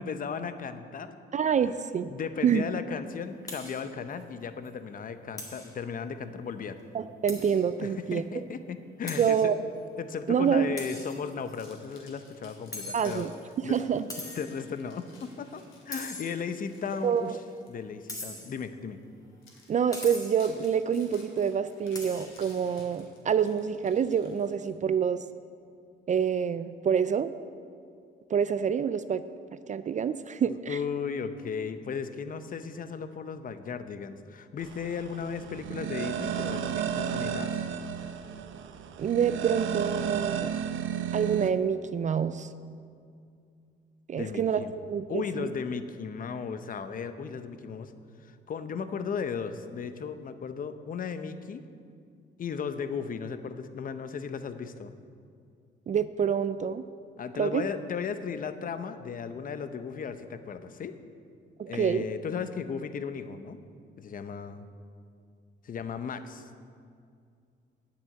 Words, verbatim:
empezaban a cantar, Ay, sí. dependía de la canción, cambiaba el canal y ya cuando terminaba de cantar, terminaban de cantar, volvían. Te entiendo, te entiendo. Yo Excep- Excepto no con la me... de Somos Náufragos, eso sí la escuchaba completa, Ah, pero sí. de, del resto no. Y de Lazy Town, Yo- uff, de Lazy Town. Dime, dime. No, pues yo le cogí un poquito de fastidio como a los musicales, yo no sé si por los, eh, por eso, por esa serie, los Ba- Backyardigans. Uy, ok. Pues es que no sé si sea solo por los Backyardigans. ¿Viste alguna vez películas de Disney o dibujos animados? De pronto alguna de Mickey Mouse. De Es que no la Mickey. tengo muy Uy, los de presente. Mickey Mouse. A ver, uy, los de Mickey Mouse. Con, yo me acuerdo de dos. De hecho, me acuerdo una de Mickey y dos de Goofy. No sé, acuerdas- no, me- no sé si las has visto. De pronto. Ah, te, las ¿Ok? voy a, te voy a escribir la trama de alguna de los de Goofy a ver si te acuerdas, ¿sí? Ok. Eh, tú sabes que Goofy tiene un hijo, ¿no? Que se llama, se llama Max.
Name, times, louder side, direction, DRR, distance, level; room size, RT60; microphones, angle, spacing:
voice 1, 0.0-1.2 2.1-6.8 7.8-9.5 10.0-13.3 13.6-13.9 14.2-17.4 17.7-19.0 30.4-37.5 44.1-44.7 45.1-47.9 48.2-51.6 52.4-54.9 57.2-60.9 61.7-63.6 64.0-64.7 65.6-66.5, left 6 dB, 45° left, 10 dB, 0.7 m, -36 dB
voice 2, 1.3-2.1 2.4-2.6 6.9-8.2 9.2-9.6 10.3-10.7 12.9-13.3 13.6-14.0 17.0-17.4 19.7-25.2 26.1-27.3 28.3-29.2 29.7-30.8 39.0-40.5 41.1-42.5 44.1-45.5 55.9-56.8 57.4-57.6 61.6-62.1, right 7 dB, 40° right, 13 dB, 0.4 m, -27 dB
sound 1, 3.5-3.9 4.2-4.3 4.6-4.7 5.4-5.7 7.3-7.7 8.1-8.2 9.1-9.4 10.8-11.5 12.7-13.4 14.1-14.6 15.9-16.7 18.1-18.6 19.9-20.5 21.9-22.3, left 2 dB, 20° left, 2.2 m, -41 dB
sound 2, 11.4-17.8 18.3-18.5 19.0-19.1 19.4-24.9, left 3 dB, 80° left, 2.3 m, -55 dB
sound 3, 34.6-41.5, right 8 dB, 75° right, 0.7 m, -33 dB
9.2 x 7.0 x 8.2 m, 2.3 s
cardioid pair, 110°, 20 cm